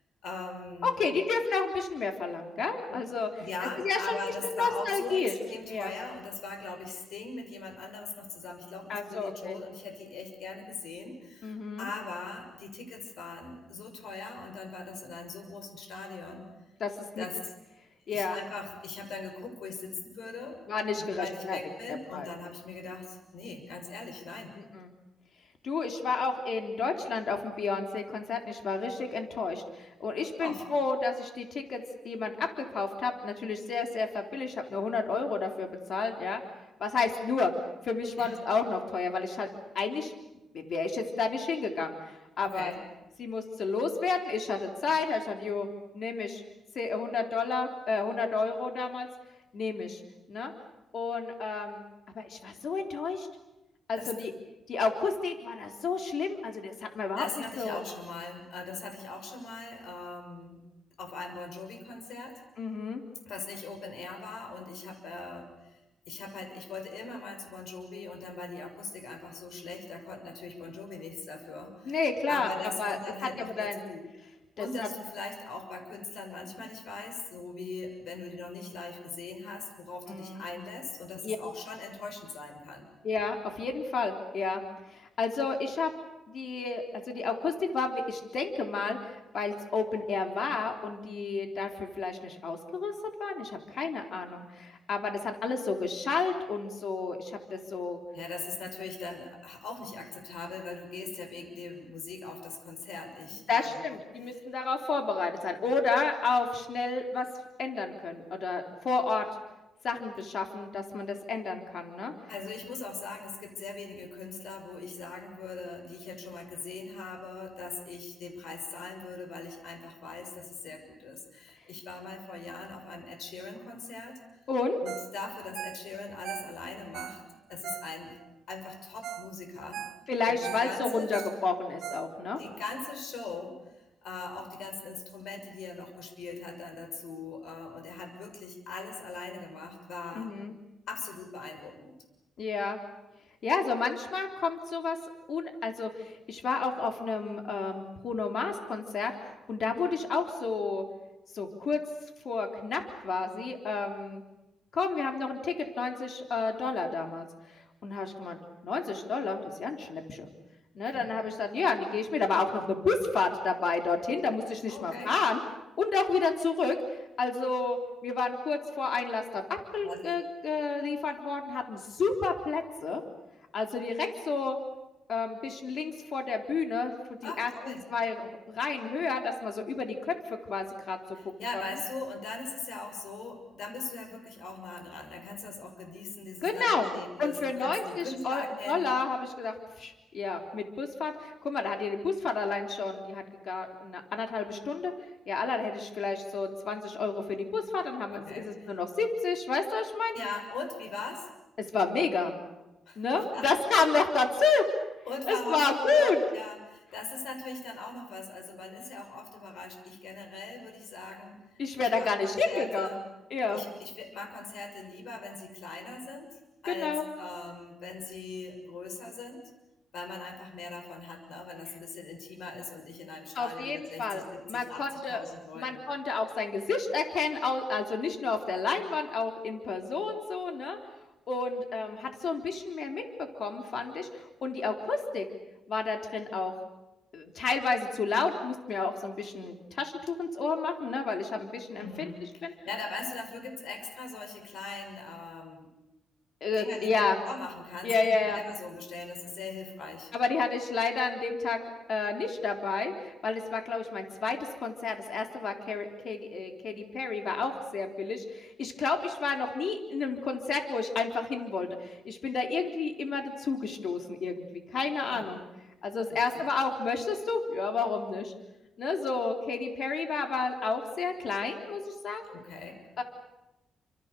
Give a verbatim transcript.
Okay, die Ähm dürfen auch 'n bisschen mehr verlangen, gell? Also, es ist Ja, ja schon 'n aber bisschen das war auch so nostalgisch. extrem Ja. teuer und das war, glaube ich, Sting mit jemand anderes noch zusammen. Ich glaube Ach nicht so, Billy Joel okay. und ich hätte die echt gerne gesehen, Mhm. aber die Tickets waren so teuer und dann war das in einem so großen Stadion, Das ist nix. dass ich Ja. einfach ich habe dann geguckt, wo ich sitzen würde, War nicht wie weit ich weg gerechtfertigt, der bin und Preis. dann habe ich mir gedacht: „Ne, ganz ehrlich, nein.“ Mm. Du, ich war auch in Deutschland auf'm Beyoncé-Konzert und ich war richtig enttäuscht. Und ich bin Och. froh, dass ich die Tickets jemand abgekauft habe, natürlich sehr, sehr verbilligt, habe nur hundert Euro dafür bezahlt, ja. Was heißt nur? Für mich war das auch noch teuer, weil ich halt eigentlich w wäre ich jetzt da nicht hingegangen. Aber Okay. sie musste loswerden, ich hatte Zeit, habe ich gesagt: „Jo, nehme ich. ze hundert Dollar äh, hundert Euro damals, nehme ich“, ne? Und, ähm aber ich war so enttäuscht. Also, Das die die Akustik war da so schlimm, also, das hat man überhaupt Das nicht hatte ich auch so schon mal. Äh, das hatte ich auch schon mal, ähm, auf einem Bon Jovi-Konzert, Mhm. was nicht Open Air war und ich habe äh, ich habe halt ich wollte immer mal zu Bon Jovi und dann war die Akustik einfach so schlecht, da konnte natürlich Bon Jovi nichts dafür. Ne, klar, Aber das aber waren das dann hat halt ja noch aber mal dein so und das hat dass du vielleicht auch bei Künstlern manchmal nicht weißt, so wie wenn du die noch nicht live gesehen hast, worauf du dich Mhm. einlässt und dass Ja. es auch schon enttäuschend sein kann. Ja, auf jeden Fall, ja. Also, ich habe die also, die Akustik war w ich denke mal, weil's Open Air war und die dafür vielleicht nicht ausgerüstet waren, ich habe keine Ahnung. Aber das hat alles so geschallt und so ich habe das so Ja, das ist natürlich dann auch nicht akzeptabel, weil du gehst ja wegen der Musik auf das Konzert nicht. Das stimmt, Ähm die müssten darauf vorbereitet sein oder auch schnell was ändern können oder vor Ort Sachen beschaffen, dass man das ändern kann, ne? Also, ich muss auch sagen, es gibt sehr wenige Künstler, wo ich sagen würde, die ich jetzt schon mal gesehen habe, dass ich den Preis zahlen würde, weil ich einfach weiß, dass es sehr gut ist. Ich war mal vor Jahren auf einem Ed Sheeran-Konzert Und? und dafür, dass Ed Sheeran alles alleine macht es ist ein einfach Top-Musiker und Vielleicht, die weil's so ganze Sch runtergebrochen ist auch, ne? die ganze Show, äh, auch die ganzen Instrumente, die er noch gespielt hat dann dazu, äh, und er hat wirklich alles alleine gemacht, war Mhm. absolut beeindruckend. Ja. Ja, so manchmal kommt so was un also, ich war auch auf 'nem, ähm, Bruno-Mars-Konzert und da wurde ich auch so so kurz vor knapp quasi, ähm: „Komm, wir haben noch 'n Ticket, neunzig, äh, Dollar damals.“ Und habe ich gemeint: „neunzig Dollar? Das ist ja 'n Schnäppchen.“ Ne, dann habe ich gesagt: „Ja, ne, gehe ich mit.“ Da war auch noch 'ne Busfahrt dabei dorthin, da musste ich nicht mal Okay. fahren und auch wieder zurück. Also, wir waren kurz vor Einlass dann abgel ge geliefert worden, hatten super Plätze, also, direkt so, ähm, bisschen links vor der Bühne, so die Ah, ersten cool. zwei R Reihen höher, dass man so über die Köpfe quasi grad so gucken Ja, konnten. weißt du, und dann ist es ja auch so, dann bist du ja wirklich auch nah dran. Dann kannst du das auch genießen, dieses Genau. Und Live-Erlebnis. für Du kannst die neunzig Eu Künstler Dollar kennen. habe ich gedacht: „Ja, mit Busfahrt“ guck mal, da hat ja die Busfahrt allein schon die hat gega 'ne anderthalbe Stunde. Ja Allah, da hätte ich vielleicht so zwanzig Euro für die Busfahrt, dann haben wir's ist es Okay. nur noch siebzig. Weißt du, was ich meine? Ja, und wie war's? Es war mega, ne? Das Ja. kam noch dazu. Und Es war war Hoffnung gut. da? Ja, das ist natürlich dann auch noch was. Also, man ist ja auch oft überrascht. Ich generell würde ich sagen, Ich wäre ich da gar mag nicht hingegangen. Konzerte Ja. ich ich w mag Konzerte lieber, wenn sie kleiner sind, als, Genau. ähm, wenn sie größer sind, weil man einfach mehr davon hat, ne, wenn das 'n bisschen intimer ist und nicht in einem Auf Stadion mit jeden sechzig, Fall. Man siebzig, konnte achtzigtausend man Leuten. konnte auch sein Gesicht erkennen, au also, nicht nur auf der Leinwand, auch in Person so, ne? Und, ähm, hat so 'n bisschen mehr mitbekommen, fand ich. Und die Akustik war da drin auch, äh, teilweise zu laut, musste mir auch so 'n bisschen Taschentuch ins Ohr machen, ne, weil ich halt 'n bisschen Mhm. empfindlich bin. Ja, da weißt du, dafür gibt's extra solche kleinen, ähm, Äh, Dinger, die du ja. ins Ohr machen kannst, Ja, die ja, kannst du bei ja. Amazon bestellen. Das ist sehr hilfreich. Aber die hatte ich leider an dem Tag, äh, nicht dabei, weil es war, glaube ich, mein zweites Konzert. Das erste war Cary Katy äh, Katy Perry, war auch sehr billig. Ich glaube, ich war noch nie in 'nem Konzert, wo ich einfach hin wollte. Ich bin da irgendwie immer dazugestoßen irgendwie, keine Ahnung. Ah, Also, das erste okay. war auch: „Möchtest du?“ „Ja, warum nicht?“ Ne, so. Katy Perry war aber auch sehr klein, muss ich sagen. Okay. Äh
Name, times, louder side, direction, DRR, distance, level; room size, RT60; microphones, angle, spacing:
voice 1, 0.2-1.0 2.9-3.0 3.4-16.5 17.2-17.3 18.1-20.6 21.0-24.5 30.4-30.6 38.2-38.3 42.4-42.8 53.9-54.1 57.2-60.6 61.0-62.3 63.3-65.8 66.1-72.0 72.3-74.0 74.6-82.9 98.1-104.0 104.3-104.4 112.3-124.1 124.8-127.2 127.5-128.1 128.5-129.8 130.3-131.1 132.4-133.5 134.0-140.3 140.9-141.9 160.9-161.1 164.7-165.1 169.8-170.0 177.2-177.8 181.1-188.9 198.1-198.8 200.1-201.2 202.9-203.5 205.1-211.4 211.8-213.0 213.5-216.3 216.6-219.4 219.9-224.8 225.1-225.8 241.8-245.7 246.5-250.1 265.1-265.2 266.1-266.4 272.3-272.8, left 4 dB, 75° left, 6 dB, 6.4 m, -41 dB
voice 2, 0.8-3.3 3.8-4.2 4.4-5.4 5.7-5.9 8.9-9.6 11.4-11.9 16.8-17.3 18.1-18.4 20.7-21.6 22.1-22.3 24.6-24.9 25.6-36.4 36.8-37.5 37.8-39.5 39.8-40.1 40.5-42.7 43.2-45.7 45.9-46.4 46.8-49.1 49.5-50.0 50.3-50.5 50.9-51.8 52.2-53.3 53.9-54.3 54.7-57.8 62.6-63.0 71.9-72.5 72.8-73.0 73.4-73.9 74.6-74.7 80.1-80.4 81.2-81.4 83.0-84.6 84.9-85.9 86.3-89.0 89.3-92.9 93.2-98.0 103.5-107.3 107.6-109.3 109.8-112.1 124.5-124.8 130.1-132.4 140.2-140.5 142.4-142.8 143.4-145.0 145.3-150.8 151.3-151.8 152.3-154.2 154.7-157.2 157.8-160.3 160.8-165.4 165.8-173.0 173.5-174.6 175.1-181.0 181.2-181.6 186.4-186.9 187.2-194.9 195.3-200.2 201.6-202.3 203.0-204.7 205.3-206.2 211.6-213.0 213.3-213.6 216.7-217.0 223.4-225.2 225.6-230.8 231.3-235.3 235.7-236.5 237.1-242.1 242.4-242.5 246.4-247.2 247.8-248.4 250.1-251.6 251.9-265.4 265.8-268.3 268.8-272.2 273.0-273.1, left 4 dB, 60° left, 4 dB, 3.6 m, -31 dB
Ringtone, 124.8-125.1 125.4-128.3 128.7-128.8 129.0-129.3 129.6-132.5 132.9-133.0, right 11 dB, 85° right, 0.9 m, -41 dB
29.0 x 27.0 x 6.9 m, 0.97 s
cardioid pair, 95°, 0 cm